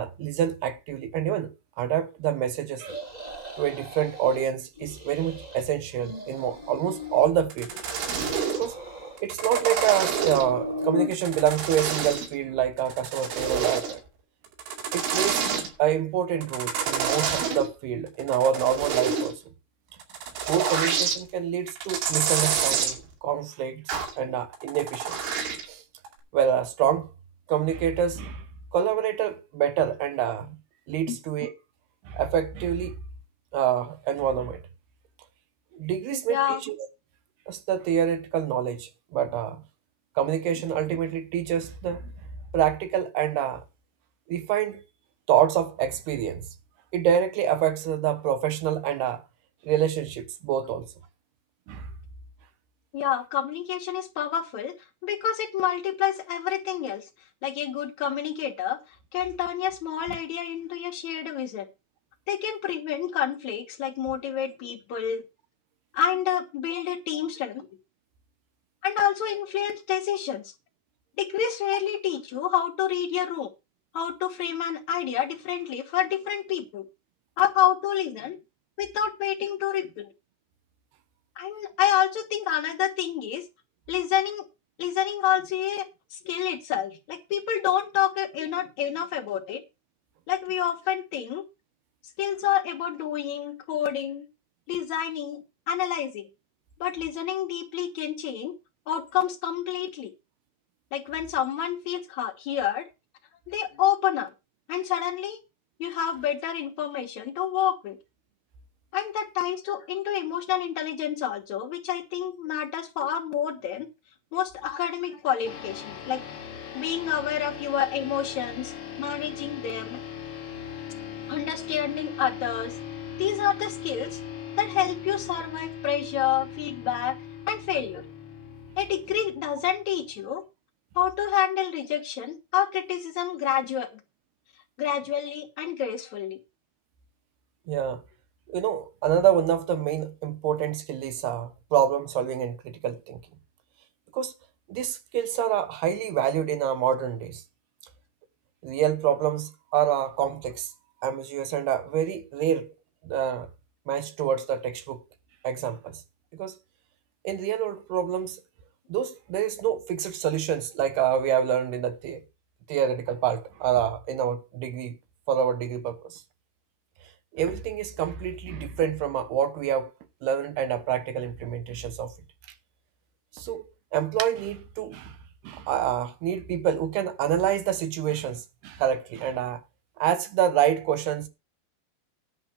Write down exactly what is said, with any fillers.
listen actively and even adapt the messages to a different audience is very much essential in mo- almost all the fields. Because it's not like a uh, communication belongs to a single field like a customer care or like that. It plays an important role in most of the field in our normal life also. Poor communication can lead to misunderstanding, conflicts, and uh, inefficiency. Well, uh, strong communicators collaborate better and uh, leads to a effectively uh, environment. Degrees may Yeah, teach us the theoretical knowledge, but uh, communication ultimately teaches the practical and uh, refined thoughts of experience. It directly affects the professional and uh, relationships both also. yeah, communication is powerful because it multiplies everything else. Like a good communicator can turn a small idea into a shared vision. They can prevent conflicts, like motivate people and uh, build a team strength, and also influence decisions. Degrees rarely teach you how to read a room, how to frame an idea differently for different people, or how to listen without waiting to reply. And I also think another thing is listening. Listening also a skill itself. Like people don't talk enough enough about it. Like we often think skills are about doing, coding, designing, analyzing. But listening deeply can change outcomes completely. Like when someone feels he- heard, they open up, and suddenly you have better information to work with. And that ties to into emotional intelligence also, which I think matters far more than most academic qualifications. Like being aware of your emotions, managing them, understanding others. These are the skills that help you survive pressure, feedback, and failure. A degree doesn't teach you how to handle rejection or criticism gradual, gradually and gracefully. Yeah, you know, another one of the main important skill is uh, problem solving and critical thinking because these skills are uh, highly valued in our modern days. Real problems are uh, complex, ambiguous, and uh, very rare uh, match towards the textbook examples. Because in real world problems, those there is no fixed solutions like uh, we have learned in the, the theoretical part uh, in our degree for our degree purpose. Everything is completely different from uh, what we have learned and uh, practical implementations of it. So employee need to uh, need people who can analyze the situations correctly and uh, ask the right questions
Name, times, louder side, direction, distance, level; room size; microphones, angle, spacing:
voice 1, 0.0-1.5 1.8-3.0 3.6-7.7 8.5-8.8 9.2-14.0 14.9-15.4 15.8-19.4 20.5-25.2 25.7-25.8 26.3-27.1 27.5-28.5 28.7-30.6 30.9-31.5 32.1-32.9 33.5-34.6 35.7-36.9 37.5-39.6 40.2-42.1 42.5-43.6 44.3-44.8 45.3-46.5 46.9-49.2 49.6-50.9 51.7-51.9 137.7-138.0 138.5-143.2 144.1-144.3 144.7-147.4 148.6-150.7 151.0-152.7 153.0-153.5 153.9-155.0 155.4-156.0 156.3-156.5 157.2-158.4 158.9-162.2 162.7-164.9 165.3-166.2 167.3-169.9 170.2-172.1 173.3-173.6 173.9-175.2 175.4-179.6 180.0-181.3, right 10 dB, 70° right, 2.7 m, -26 dB
sound 1, 2.8-4.5 4.8-5.6 5.9-7.3 7.6-9.2 9.6-11.1, left 3 dB, 25° right, 0.9 m, -36 dB
sound 2, 7.5-8.7 9.2-10.6 11.1-12.3 12.8-14.0 14.4-15.7 16.4-17.7 18.1-19.3 20.0-21.2 21.7-23.0 23.9-24.1 24.5-25.7 26.0-26.1, right 7 dB, 85° right, 4.9 m, -27 dB
voice 2, 36.1-36.6 52.9-54.7 55.0-57.1 57.4-61.7 62.3-65.2 65.9-67.7 68.8-70.5 71.2-73.5 73.9-76.8 77.4-78.4 78.8-80.1 81.4-83.4 83.9-84.4 84.8-89.6 90.3-91.4 92.2-94.3 94.7-96.3 96.8-98.5 98.9-100.1 100.9-102.9 103.5-104.3 104.7-105.4 105.8-108.0 108.9-113.9 114.3-116.2 116.7-118.7 119.0-120.0 121.3-122.7 123.2-124.2 124.6-127.2 127.5-128.0 128.8-130.4 130.9-134.0 134.8-136.4, left 10 dB, 85° left, 1.6 m, -28 dB
sound 3, 115.4-130.3, left 9 dB, 60° left, 1.5 m, -39 dB
10.5 x 5.4 x 8.3 m
omnidirectional pair, 5.5 m